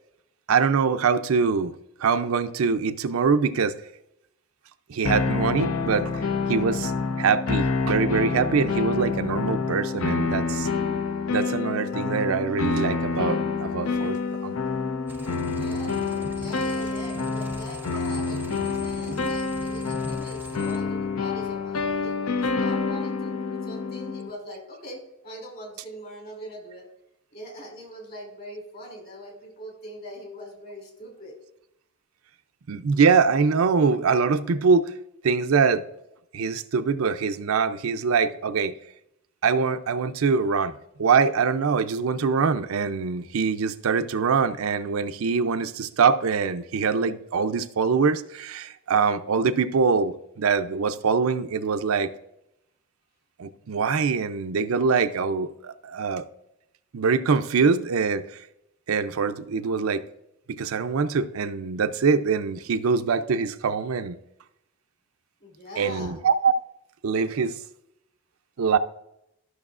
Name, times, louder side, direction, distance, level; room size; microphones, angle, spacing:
voice 1, 0.5-1.7 2.0-3.7 4.9-6.9 7.2-10.7 11.3-14.6 32.7-34.9 35.2-35.8 36.3-38.7 39.4-52.1 53.4-56.3 56.9-58.4 58.9-60.0 60.5-64.2 65.8-66.5 67.0-67.6 68.6-68.8, right 5 dB, 80° right, 0.5 m, -23 dB
sound 1, 5.0-24.3, left 4 dB, 90° left, 0.6 m, -27 dB
sound 2, 15.1-20.8, right 1 dB, 10° right, 0.5 m, -40 dB
voice 2, 15.5-26.9 27.3-31.4 65.4-66.2, equal, 45° left, 2.7 m, -42 dB
13.0 x 6.1 x 2.4 m
head